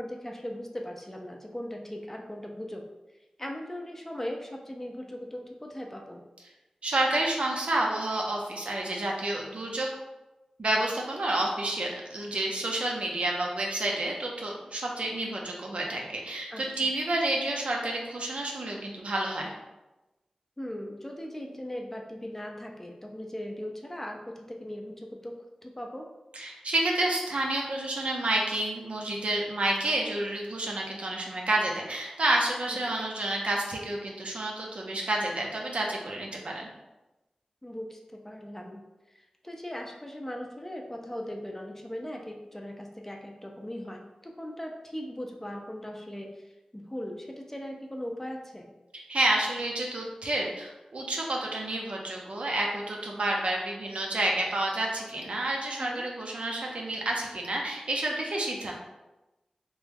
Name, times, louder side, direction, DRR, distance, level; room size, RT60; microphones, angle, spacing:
voice 1, 0.0-2.8 3.4-6.2 16.5-16.6 20.6-25.3 25.6-26.1 32.7-33.0 37.6-38.0 38.2-38.8 39.1-46.5 46.7-48.7 55.8-56.1, left 1 dB, 15° left, 1 dB, 0.4 m, -39 dB
voice 2, 6.8-9.9 10.6-19.5 26.3-36.7 48.9-58.7, right 1 dB, 70° right, -1 dB, 0.6 m, -29 dB
3.0 x 2.2 x 3.3 m, 1.0 s
wide cardioid pair, 70°, 2 cm